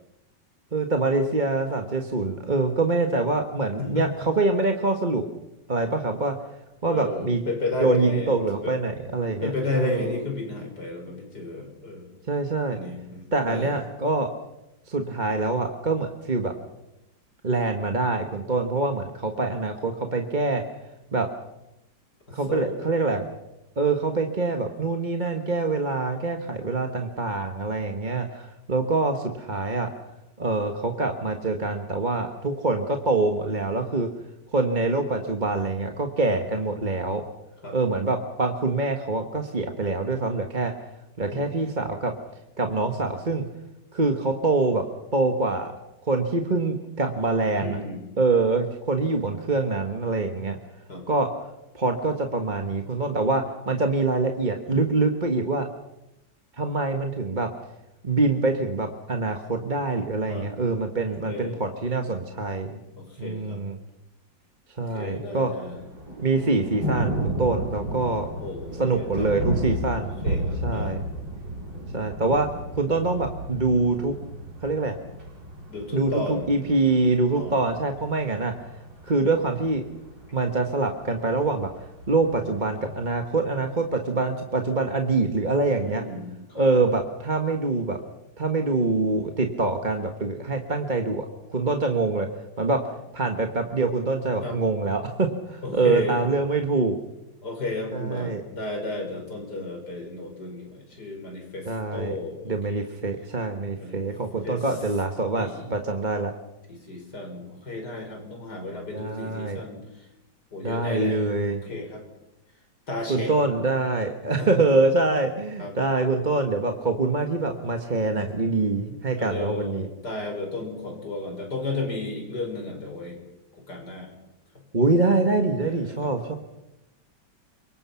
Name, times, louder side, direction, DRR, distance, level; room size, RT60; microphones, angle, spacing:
voice 1, 0.7-5.2 5.7-6.3 6.8-7.4 7.8-10.2 12.3-12.8 13.3-14.3 14.9-16.5 17.4-20.6 21.1-21.3 22.3-23.3 23.8-29.9 30.4-34.1 34.5-37.2 37.7-40.7 41.2-42.1 42.6-43.4 43.9-44.8 45.1-45.7 46.1-47.8 48.2-50.6 51.1-51.3 51.7-55.7 56.6-57.5 58.0-62.8 63.2-63.8 64.8-65.5 66.2-68.3 68.8-70.1 70.6-71.0 71.9-74.1 74.6-75.0 75.9-78.5 79.1-79.8 80.3-81.7 82.1-86.0 86.5-88.0 88.4-92.3 92.6-92.8 93.1-97.0 97.9-98.4 101.6-102.2 102.4-106.3 108.9-109.6 110.6-111.6 113.1-119.9 124.7-126.3, right 3 dB, 25° right, 4 dB, 1.5 m, -25 dB
voice 2, 3.8-4.1 6.9-8.7 9.4-12.1 12.7-13.7 22.3-22.8 37.6-37.8 41.3-41.5 47.6-48.0 50.9-51.1 60.3-60.5 61.0-61.6 63.0-63.6 64.8-65.8 68.2-69.4 70.2-71.0 75.7-76.5 77.3-77.6 85.8-86.9 94.4-94.6 95.6-96.2 97.4-102.8 103.8-104.0 104.4-104.8 105.4-105.6 106.7-109.8 110.5-112.0 112.9-113.3 114.4-114.5 115.6-115.7 119.2-123.2 123.5-124.1 125.6-126.1, left 3 dB, 55° left, 3 dB, 6.0 m, -33 dB
Thunder, 65.6-83.6, right 1 dB, 65° right, 6.3 m, -33 dB
28.0 x 24.5 x 5.8 m, 0.93 s
omnidirectional pair, 2.1 m